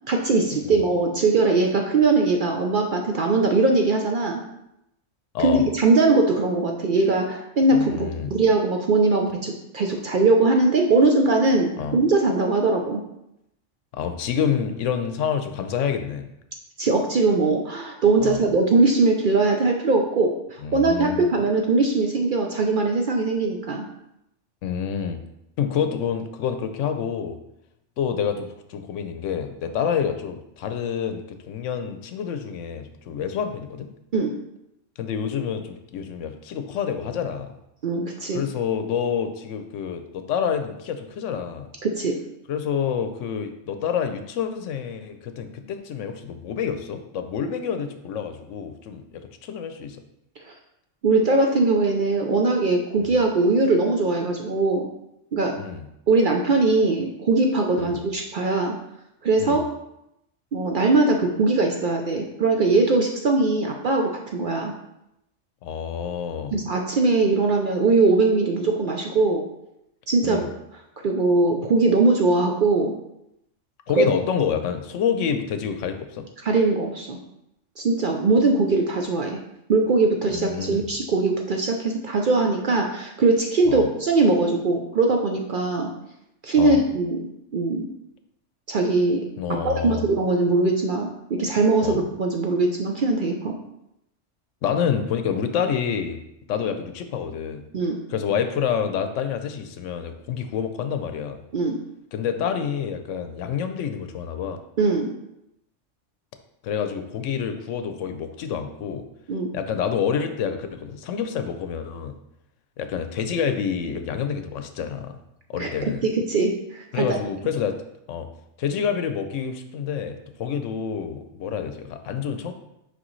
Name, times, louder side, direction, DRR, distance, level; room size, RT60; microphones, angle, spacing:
voice 1, 0.1-4.4 5.4-13.0 16.8-23.8 34.1-34.3 37.8-38.4 41.8-42.2 50.5-50.6 51.0-54.9 55.3-55.6 56.1-58.7 59.2-59.6 60.5-64.7 66.5-69.4 70.1-70.5 71.0-72.9 74.0-74.1 76.4-77.2 77.8-79.4 79.7-85.9 86.4-87.2 87.5-87.8 88.7-89.2 89.6-93.5 97.7-98.0 101.5-101.8 104.8-105.1 109.3-109.5 115.6-115.7 116.1-117.2, right 3 dB, 55° right, 2 dB, 0.6 m, -21 dB
voice 2, 7.7-8.3 11.8-12.0 13.9-16.3 18.2-18.4 20.6-21.2 24.6-25.2 25.6-27.4 28.0-33.9 35.0-37.5 38.3-41.7 42.5-50.0 53.0-53.1 55.6-55.9 57.8-58.0 59.4-59.6 65.6-66.5 70.2-70.5 73.9-76.2 80.3-80.8 83.7-83.9 86.6-86.8 89.4-90.0 91.8-92.0 94.6-96.2 96.5-97.6 98.1-101.4 102.1-104.6 106.6-109.0 109.5-112.1 112.8-115.1 115.5-116.0 116.9-117.8 118.1-118.3 118.6-122.5, left 7 dB, 85° left, 8 dB, 0.9 m, -28 dB
6.2 x 5.1 x 3.1 m, 0.84 s
omnidirectional pair, 1.2 m